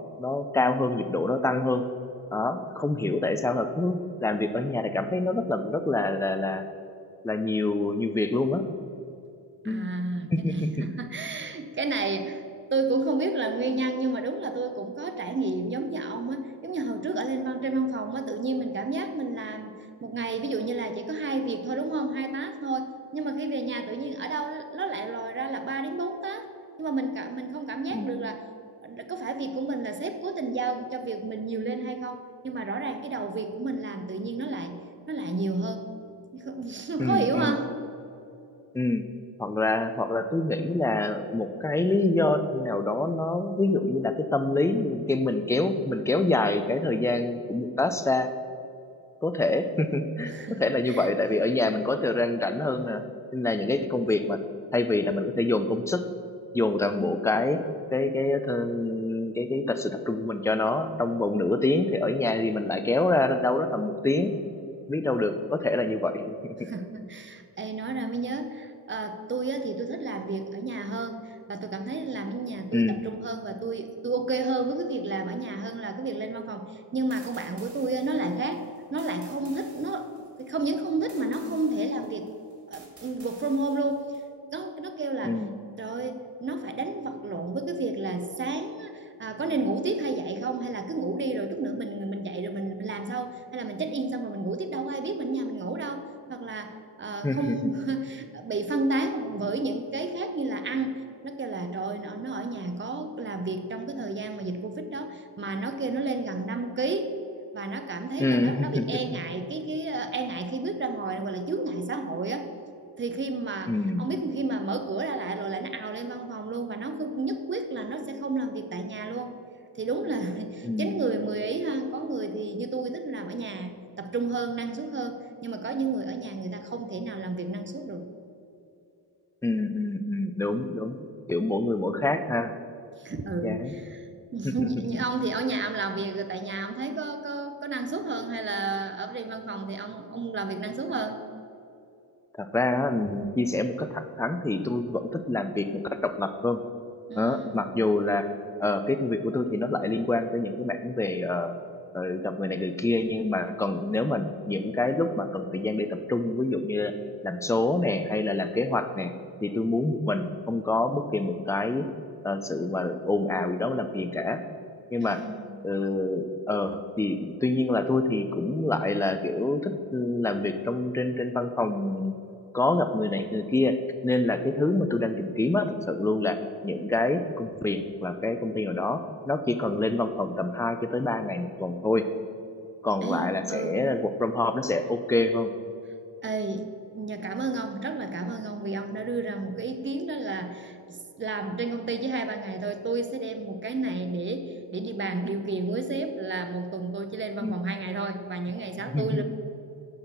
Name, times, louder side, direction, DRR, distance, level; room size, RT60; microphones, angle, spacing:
voice 1, 0.2-1.8 2.3-6.6 7.2-8.6 9.6-9.9 10.3-10.9 27.9-28.1 37.0-37.6 38.7-39.0 39.4-48.3 49.2-53.0 53.3-54.4 54.7-56.0 56.5-57.6 57.9-64.3 64.9-66.7 72.7-73.0 85.2-85.5 97.2-97.7 108.2-108.9 113.7-114.1 120.6-120.9 129.4-132.5 133.4-133.7 134.4-134.9 142.4-145.7 146.0-146.6 147.2-148.3 148.6-151.6 151.9-156.9 157.2-159.1 159.4-161.9 162.2-164.4 164.9-165.2 165.6-172.1 172.5-173.8 174.0-176.4 176.6-182.0 182.8-185.5 197.4-197.8 198.9-199.2, left 2 dB, 5° left, 9 dB, 0.4 m, -26 dB
voice 2, 9.6-12.4 12.7-19.7 20.0-26.5 26.8-28.4 28.8-34.8 35.1-35.9 36.3-37.7 50.2-51.1 66.6-80.1 80.4-82.3 82.7-84.1 84.5-85.4 85.8-107.1 107.5-112.5 113.0-119.3 119.7-128.1 133.0-134.0 134.3-141.2 147.1-147.8 165.0-165.6 183.0-183.8 186.2-186.7 186.9-199.2, right 3 dB, 25° right, 8 dB, 0.7 m, -31 dB
puff drums, 77.1-84.2, right 3 dB, 45° right, 2.2 m, -53 dB
10.5 x 5.7 x 6.7 m, 2.6 s
wide cardioid pair, 170°, 42 cm